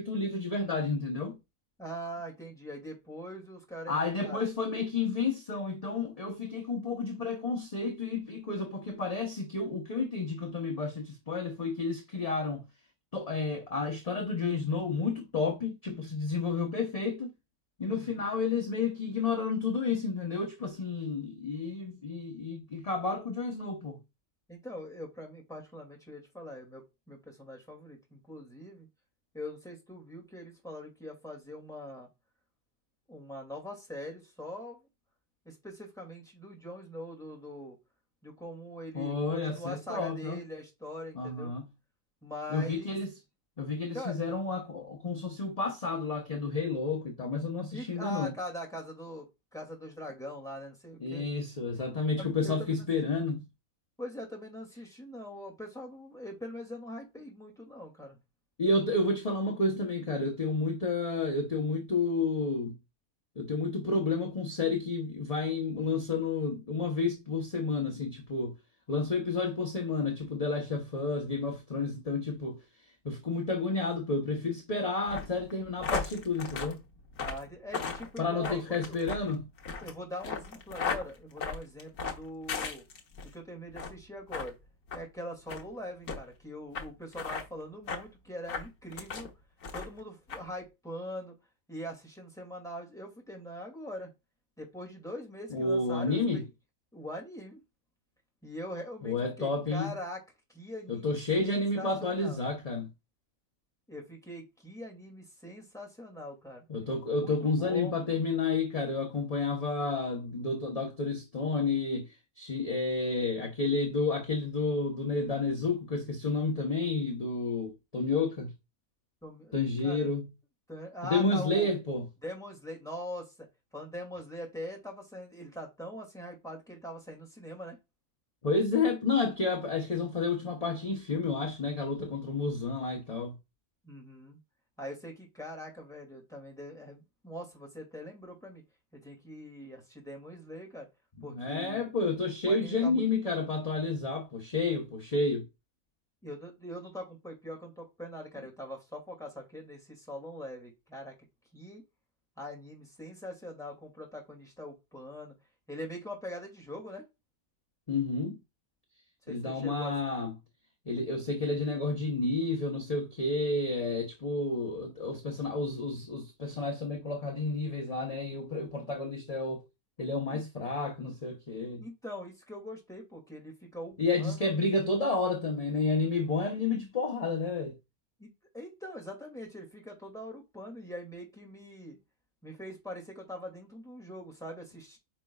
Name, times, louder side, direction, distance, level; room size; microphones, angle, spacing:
voice 1, 0.0-1.4 3.9-12.6 13.1-17.3 17.8-24.0 38.9-40.4 41.1-41.7 42.5-43.1 43.6-48.3 51.0-53.4 58.6-62.8 63.4-68.5 68.9-72.6 73.0-76.8 78.2-79.5 95.5-96.4 99.0-99.9 100.9-102.9 106.7-112.1 112.4-118.5 119.5-120.3 121.0-122.0 128.4-133.3 141.2-145.4 157.9-158.4 159.3-160.3 160.9-169.6 170.0-171.8 174.0-177.8, left 3 dB, 30° left, 0.9 m, -31 dB
voice 2, 1.8-4.4 17.8-18.2 24.5-28.9 29.3-32.1 33.1-34.8 35.5-37.8 38.2-41.5 42.2-43.0 43.9-44.2 47.7-51.3 52.2-52.9 54.0-58.2 77.2-79.0 79.8-82.8 83.3-84.5 84.9-89.3 89.7-91.3 91.7-94.1 94.6-96.5 96.9-97.6 98.4-100.2 100.5-101.2 101.4-102.4 103.9-106.7 107.1-108.0 119.2-120.1 120.7-121.7 122.2-123.5 123.7-127.8 133.8-134.4 134.8-138.6 138.9-140.9 141.2-141.9 142.4-143.3 146.2-151.1 151.5-151.8 152.4-155.3 155.7-157.0 159.3-159.9 170.3-170.4 171.8-174.5 178.2-182.0 182.4-185.0, equal, ahead, 2.3 m, -43 dB
sound 1, 75.1-83.3 83.7-84.0 84.3-84.5 84.9-85.0 85.5-85.6 86.1-86.2 86.7-86.9 87.1-87.4 87.9-88.0 88.5-89.3 89.6-90.0 90.3-90.4, left 5 dB, 80° left, 1.7 m, -36 dB
8.9 x 5.2 x 2.3 m
omnidirectional pair, 1.5 m